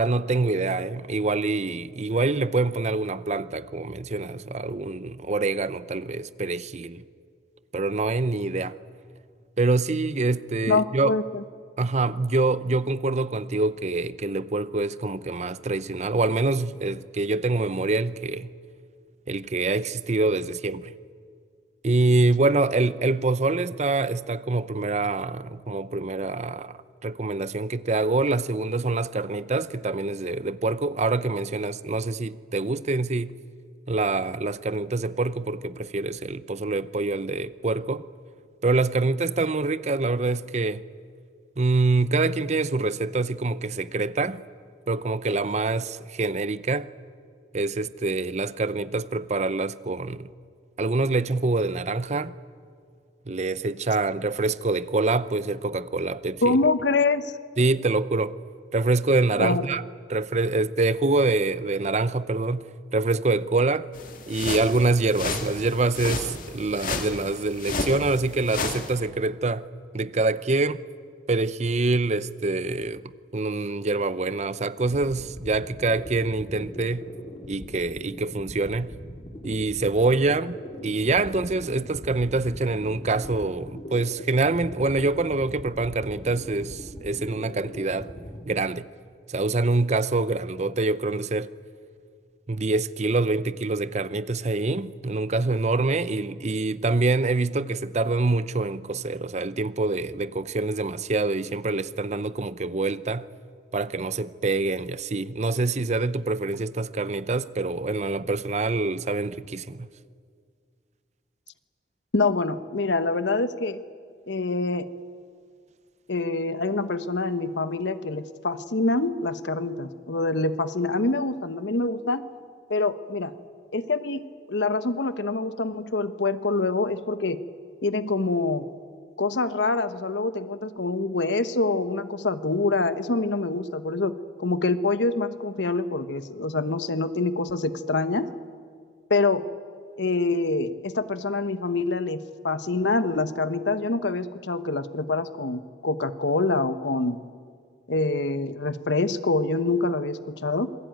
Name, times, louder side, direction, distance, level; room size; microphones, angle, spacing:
voice 1, 0.0-7.0 7.7-8.8 9.6-11.1 11.8-18.5 19.3-20.9 21.8-26.7 27.0-33.3 33.9-38.1 38.6-40.9 41.6-44.4 44.9-46.9 47.5-50.3 50.8-52.3 53.3-56.4 57.6-58.4 58.7-59.8 60.1-63.9 64.3-69.7 69.9-70.8 71.3-77.1 77.5-78.9 79.4-88.1 88.5-88.9 89.3-91.5 92.5-103.3 103.7-109.9, right 3 dB, 40° right, 0.7 m, -25 dB
voice 2, 10.7-11.4 56.4-57.3 59.4-59.7 112.1-113.8 114.3-114.9 116.1-122.2 122.7-123.3 123.7-127.4 127.8-128.6 129.2-138.3 139.1-139.4 140.0-147.2 147.9-150.7, left 3 dB, 85° left, 1.1 m, -25 dB
sound 1, 63.9-68.9, left 3 dB, 50° left, 2.1 m, -32 dB
sound 2, 74.8-88.4, equal, 30° left, 2.8 m, -41 dB
27.0 x 21.5 x 9.2 m
head